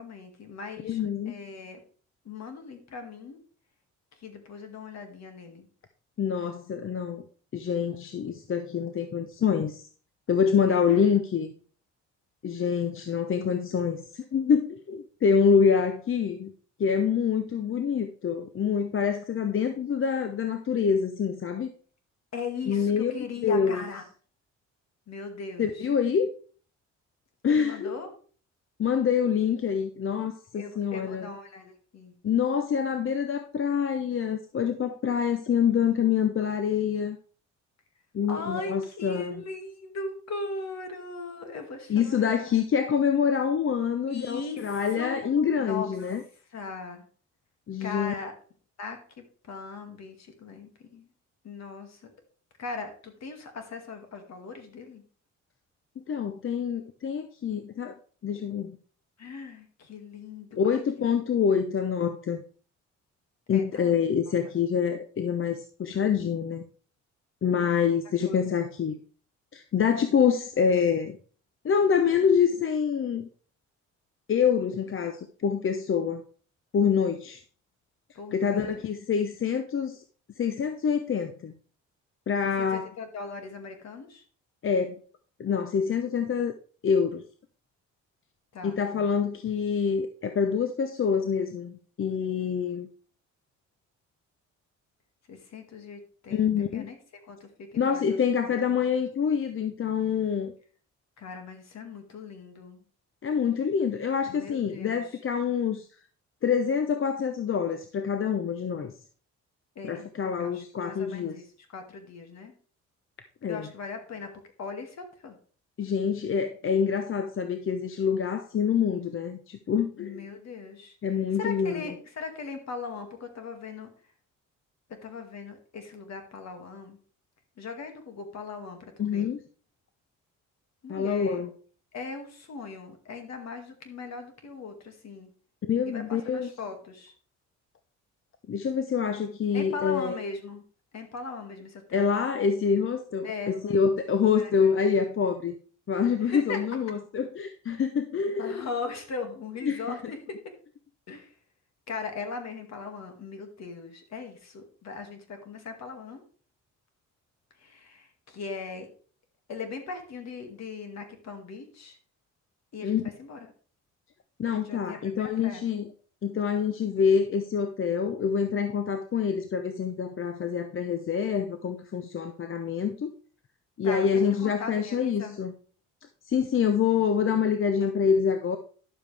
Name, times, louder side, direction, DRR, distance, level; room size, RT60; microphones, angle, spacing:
voice 1, 0.0-1.0 1.3-1.8 2.2-3.4 4.1-5.7 10.7-11.0 22.3-24.0 25.1-25.9 27.5-28.1 30.6-32.1 38.3-42.5 44.1-45.2 45.6-45.9 46.5-47.0 47.8-48.3 48.8-51.1 51.4-52.1 52.6-55.0 59.2-61.4 63.5-63.9 64.4-64.5 68.2-68.4 78.1-78.9 82.6-84.2 88.5-88.8 95.3-97.0 97.2-98.8 101.2-102.8 104.3-105.1 109.8-110.1 110.4-111.4 111.7-112.5 113.5-114.3 114.6-115.4 120.0-121.0 121.4-123.9 125.0-127.0 127.6-129.3 130.8-131.4 131.9-135.3 135.8-137.1 139.5-140.6 140.9-142.1 143.2-143.6 144.2-144.7 146.2-146.6 148.4-150.4 151.1-151.3 151.9-156.2 157.6-158.9 159.5-162.0 162.7-163.4 164.4-165.6 173.8-175.4, left 4 dB, 60° left, 5 dB, 2.2 m, -39 dB
voice 2, 0.8-1.4 6.2-7.2 7.5-9.9 10.3-11.5 12.4-16.5 16.8-21.7 22.7-23.8 25.6-26.3 27.4-27.9 28.8-31.3 32.2-37.2 38.1-39.4 41.9-46.2 47.7-48.1 56.0-57.9 58.2-58.7 60.6-62.4 63.5-66.6 67.4-69.0 69.5-71.2 71.6-73.3 74.3-76.2 76.7-77.4 78.3-80.0 80.4-81.5 82.3-82.9 84.6-85.0 85.4-86.5 86.8-87.2 88.6-92.9 96.3-96.9 97.7-100.5 103.2-105.9 106.4-108.9 109.8-111.4 113.4-113.7 115.8-120.2 121.0-121.8 129.0-129.4 130.9-131.5 135.6-136.5 138.5-140.2 141.9-145.5 145.9-148.7 149.6-149.8 162.8-163.1 164.4-165.9 166.2-173.1 173.8-175.5 176.2-178.6, left 7 dB, 45° left, 8 dB, 0.8 m, -26 dB
11.0 x 7.2 x 3.4 m, 0.42 s
cardioid pair, 90°, 30 cm